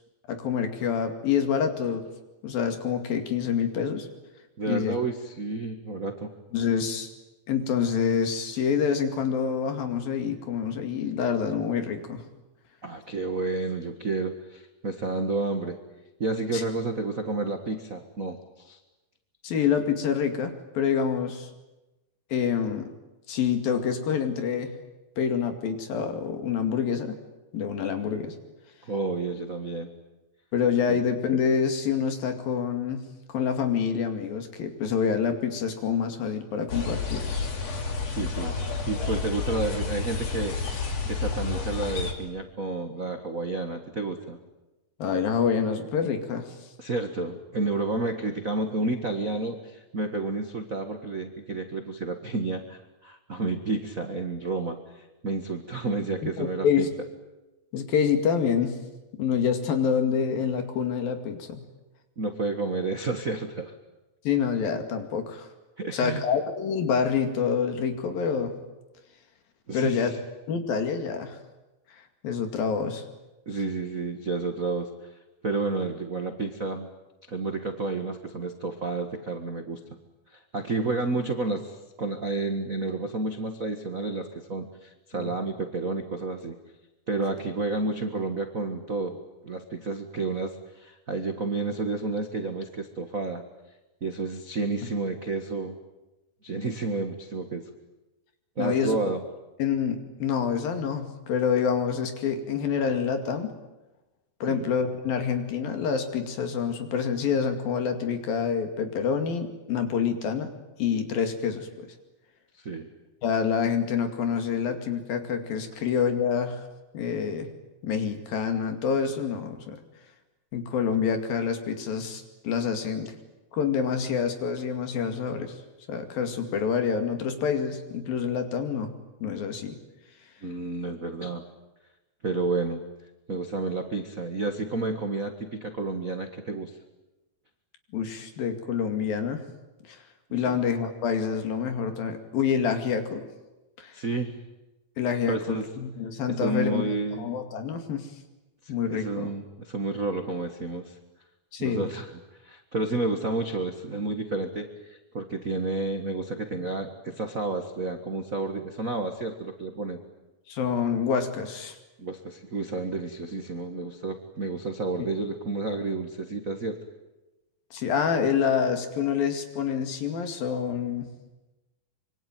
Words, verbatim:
a comer kebab y es barato, o sea, es como que quince mil pesos. De verdad, Y uy, sí, barato. entonces, entonces, sí, de vez en cuando bajamos ahí, comemos ahí, la verdad es muy rico. Ah, qué bueno, yo quiero. Me está dando hambre. ¿Y así que otra cosa te gusta comer? ¿La pizza? No. Sí, la pizza es rica, pero digamos, em, si tengo que escoger entre pedir una pizza o una hamburguesa, de una a la hamburguesa. Obvio, yo también. Pero ya ahí depende si uno está con, con la familia, amigos, que pues obviamente la pizza es como más fácil para compartir. Sí, sí. Y pues te gusta la de- hay gente que, que sataniza la de piña con la hawaiana. ¿A ti te gusta? Ay, la hawaiana es súper rica. Cierto. En Europa me criticamos, un italiano me pegó una insultada porque le dije que quería que le pusiera piña a mi pizza en Roma. Me insultó, me decía que eso no era pizza. Es, es que sí también, uno ya estando donde, en la cuna de la pizza. No puede comer eso, ¿cierto? Sí, no, ya tampoco. O sea, acá en el barrio y todo es rico, pero, pero Sí, ya sí, en Italia ya es otra voz. sí, sí, sí, ya es otra voz. Pero bueno, igual la pizza es muy rica todavía. Hay unas que son estofadas de carne, me gusta. Aquí juegan mucho con las, con, en, en Europa son mucho más tradicionales las que son salami, pepperoni y cosas así. Pero aquí juegan mucho en Colombia con todo. Las pizzas que unas, ahí yo comí en esos días una vez que llamáis que estofada. Y eso es llenísimo de queso, llenísimo de muchísimo queso. ¿La No, has y eso, probado? en, no, esa no, pero digamos, es que en general en Latam, por Sí. ejemplo, en Argentina las pizzas son súper sencillas, son como la típica de pepperoni, napolitana y tres quesos, pues. Sí. Ya la gente no conoce la típica acá que es criolla, eh, mexicana, todo eso no. O sea, en Colombia acá las pizzas las hacen con demasiadas cosas y demasiados sabores. O sea, acá es súper variado. En otros países, incluso en Latam, no, no es así. Mm, es verdad. Pero bueno, me gusta ver la pizza. Y así como de comida típica colombiana, ¿qué te gusta? Ush, de colombiana. Uy, la Sí. bandeja paisa es lo mejor también. Uy, el ajiaco. Sí, El pero ajiaco eso es, en eso Santa es Fe, en muy, Bogotá, ¿no? Muy eso es, rico. un- eso es muy rolo, como decimos nosotros. Sí. Pero sí me gusta mucho, es, es muy diferente porque tiene, me gusta que tenga estas habas, le dan como un sabor, de- son habas, ¿cierto? Lo que le ponen. Son guascas. Pues casi, uy, saben deliciosimos, me gusta, me gusta el sabor de ellos, es como agridulcecita, ¿cierto? Sí, ah, eh, las que uno les pone encima son.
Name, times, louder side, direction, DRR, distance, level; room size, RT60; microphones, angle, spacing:
voice 1, 0.3-2.1 2.4-4.1 4.7-5.0 6.5-7.1 7.5-12.2 16.5-16.6 19.4-21.5 22.3-22.9 23.3-24.7 25.2-27.2 27.5-28.4 30.5-37.3 45.0-46.5 56.2-56.9 57.7-58.8 59.2-61.6 64.3-65.5 65.9-68.6 69.7-70.1 70.5-71.4 72.2-73.0 85.1-85.3 98.6-99.0 99.6-103.5 104.4-110.5 110.8-111.9 113.2-116.6 116.9-117.5 117.8-119.8 120.5-123.1 123.5-125.5 125.9-128.9 129.2-129.8 137.9-139.4 139.9-140.0 140.3-143.3 143.8-144.0 145.0-146.8 147.1-148.1 148.7-149.3 151.5-151.9 160.5-161.8 167.7-171.1, left 7 dB, 70° left, 6 dB, 4.1 m, -27 dB
voice 2, 4.6-6.3 12.8-15.8 16.2-18.8 28.8-29.9 30.9-31.0 38.1-44.4 46.8-56.9 62.2-63.7 65.8-66.2 69.7-70.1 73.4-74.9 75.4-76.9 77.3-79.8 80.3-86.6 87.1-89.2 89.4-93.4 94.0-95.7 96.4-97.7 98.6-99.2 104.5-104.7 112.5-112.9 130.4-131.4 132.2-132.8 133.3-136.7 140.5-140.6 143.9-144.3 145.3-145.7 146.4-147.3 148.6-151.0 151.6-152.1 152.4-160.0 162.0-166.8, right 3 dB, 50° right, 6 dB, 0.9 m, -30 dB
sound 1, 36.7-42.1, left 4 dB, 45° left, 3.7 m, -30 dB
25.5 x 24.0 x 9.2 m, 1.1 s
omnidirectional pair, 4.3 m